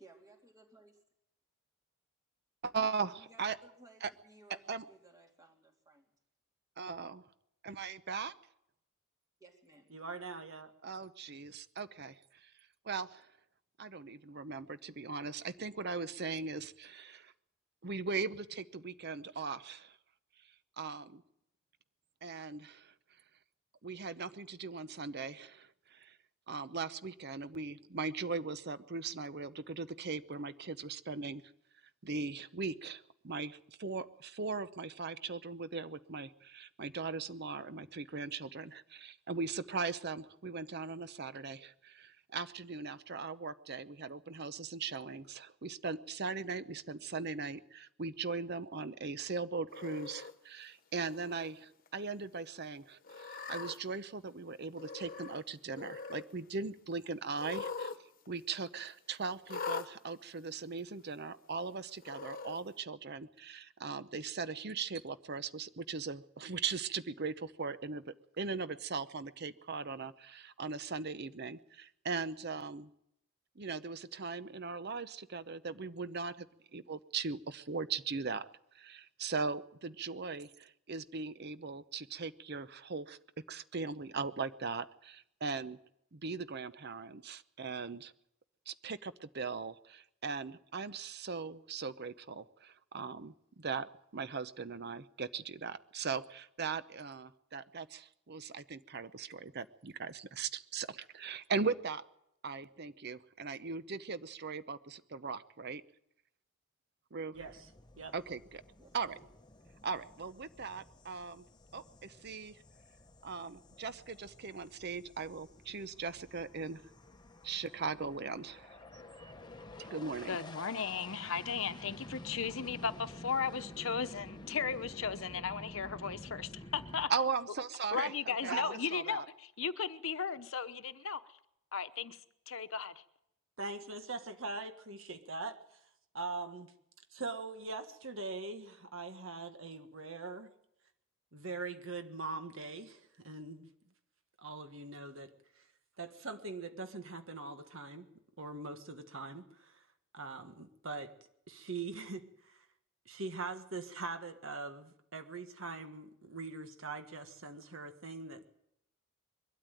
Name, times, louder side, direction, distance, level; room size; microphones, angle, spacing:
voice 1, 0.0-0.9 2.7-6.1 9.4-10.0 108.8-109.3, right 2 dB, 15° right, 3.2 m, -60 dB
voice 2, 2.6-3.1 3.4-3.6 4.0-4.1 4.7-4.8 6.8-7.2 7.6-8.3 10.8-12.2 12.4-12.5 12.8-13.3 13.8-17.3 17.8-20.0 20.8-21.2 22.2-22.9 23.8-26.2 26.5-31.4 32.0-57.9 58.3-72.9 73.6-76.5 76.7-78.5 78.7-83.2 83.5-85.8 86.1-88.1 88.7-102.1 102.4-105.8 107.1-107.4 108.1-108.6 108.9-109.1 109.8-111.4 111.7-112.6 113.2-116.8 117.4-119.3 119.8-120.4 127.1-129.3, right 4 dB, 55° right, 0.8 m, -39 dB
voice 3, 9.9-10.7 107.3-107.7 108.0-108.1 128.5-128.7 133.6-135.8 136.1-136.7 137.1-140.5 141.3-143.7 144.4-145.7 146.0-148.1 148.4-149.8 150.1-151.1 151.5-152.6 153.0-158.4, right 3 dB, 75° right, 1.6 m, -42 dB
Cat, 49.7-50.3 51.0-51.5 51.9-52.0 53.0-53.8 54.8-55.4 55.7-56.3 57.3-58.0 58.3-58.4 59.5-59.9 60.8-60.9 62.0-62.6, left 5 dB, 45° left, 1.3 m, -41 dB
sound 1, 107.3-127.0, left 1 dB, 20° left, 1.0 m, -52 dB
voice 4, 120.3-127.1 127.9-129.2 129.6-131.2 131.7-132.2 132.5-132.9, left 6 dB, 75° left, 0.9 m, -36 dB
22.0 x 13.0 x 9.2 m
head